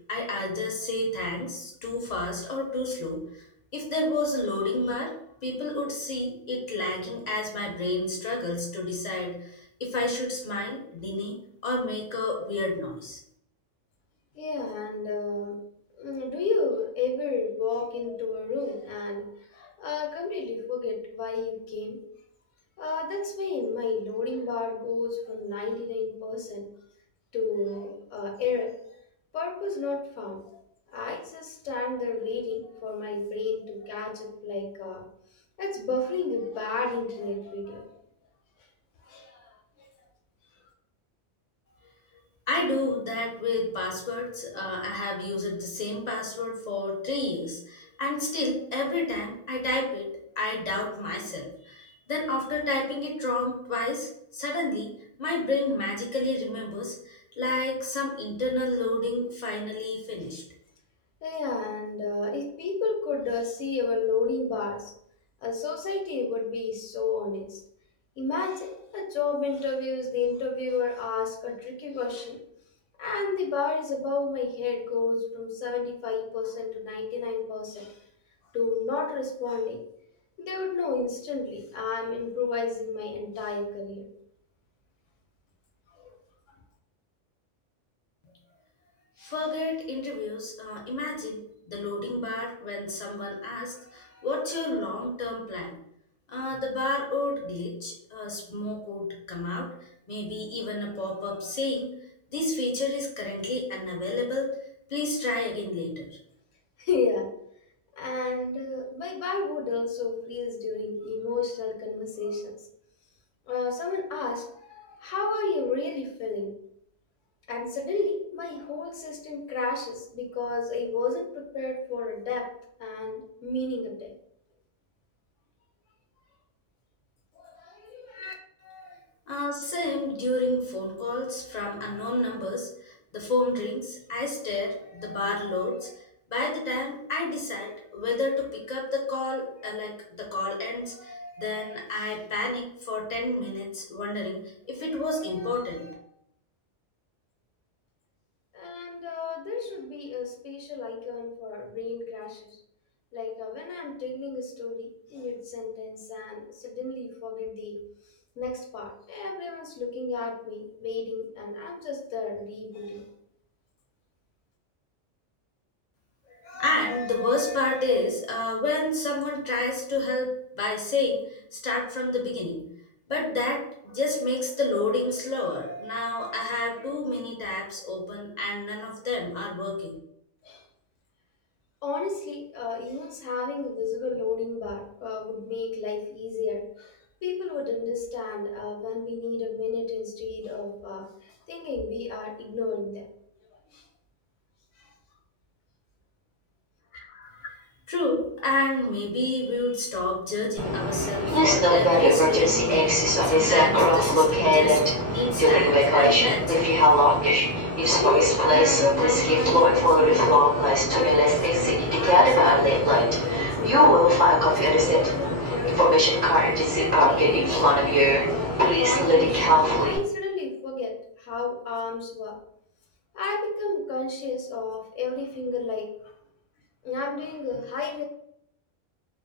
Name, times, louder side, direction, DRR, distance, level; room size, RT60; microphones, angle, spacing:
voice 1, 0.1-3.5 3.7-5.1 5.4-11.4 11.6-13.2 42.5-50.1 50.4-54.9 55.2-60.4 89.2-91.4 91.7-95.7 96.3-101.9 102.3-104.5 104.9-106.2 128.6-129.0 129.3-136.0 136.3-145.9 166.4-172.7 173.1-179.9 197.9-206.8, left 2 dB, 55° left, -1 dB, 0.5 m, -30 dB
voice 2, 14.4-15.6 16.0-19.3 19.5-22.0 22.8-26.6 27.3-28.7 29.3-30.4 30.9-35.0 35.6-37.9 39.0-39.4 39.8-39.9 61.2-64.9 65.4-67.6 68.2-72.4 73.0-78.0 78.5-79.8 80.4-84.1 86.0-86.1 106.8-107.3 108.0-112.5 113.5-116.5 117.5-122.5 122.8-124.1 127.4-128.3 148.5-152.6 153.1-157.8 158.4-163.1 180.4-180.6 181.8-193.1 193.7-193.8 194.8-194.9 196.9-197.5 207.9-210.5 210.8-213.8 214.4-216.1 216.7-222.4 223.1-225.9 226.8-228.0, left 4 dB, 80° left, 3 dB, 0.9 m, -31 dB
Aircraft, 200.6-220.0, left 1 dB, 35° right, 0.7 m, -20 dB
2.5 x 2.1 x 2.5 m, 0.70 s
omnidirectional pair, 1.2 m